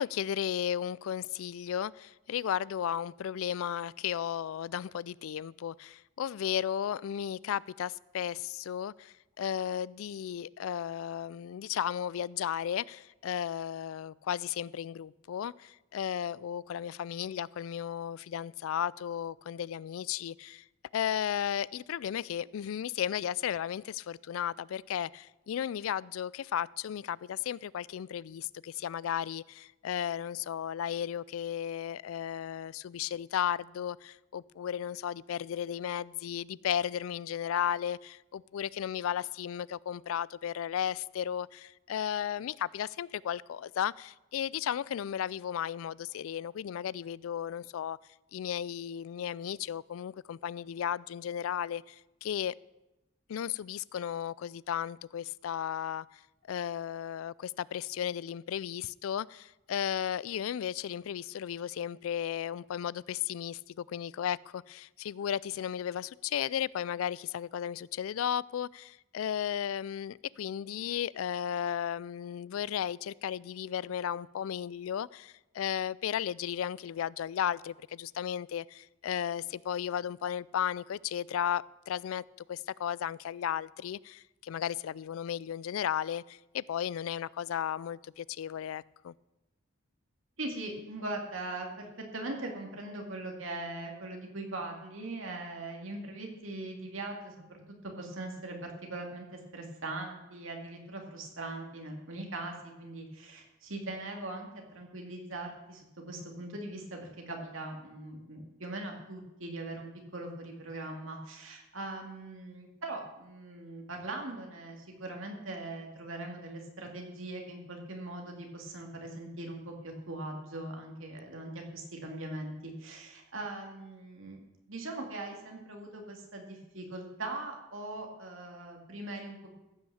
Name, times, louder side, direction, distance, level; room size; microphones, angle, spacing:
voice 1, 0.0-20.6 20.9-48.0 48.3-52.5 53.3-56.1 56.5-89.1, left 9 dB, 85° left, 0.3 m, -34 dB
voice 2, 90.4-107.0 107.3-129.6, right 2 dB, 75° right, 2.4 m, -41 dB
15.0 x 6.3 x 7.0 m
head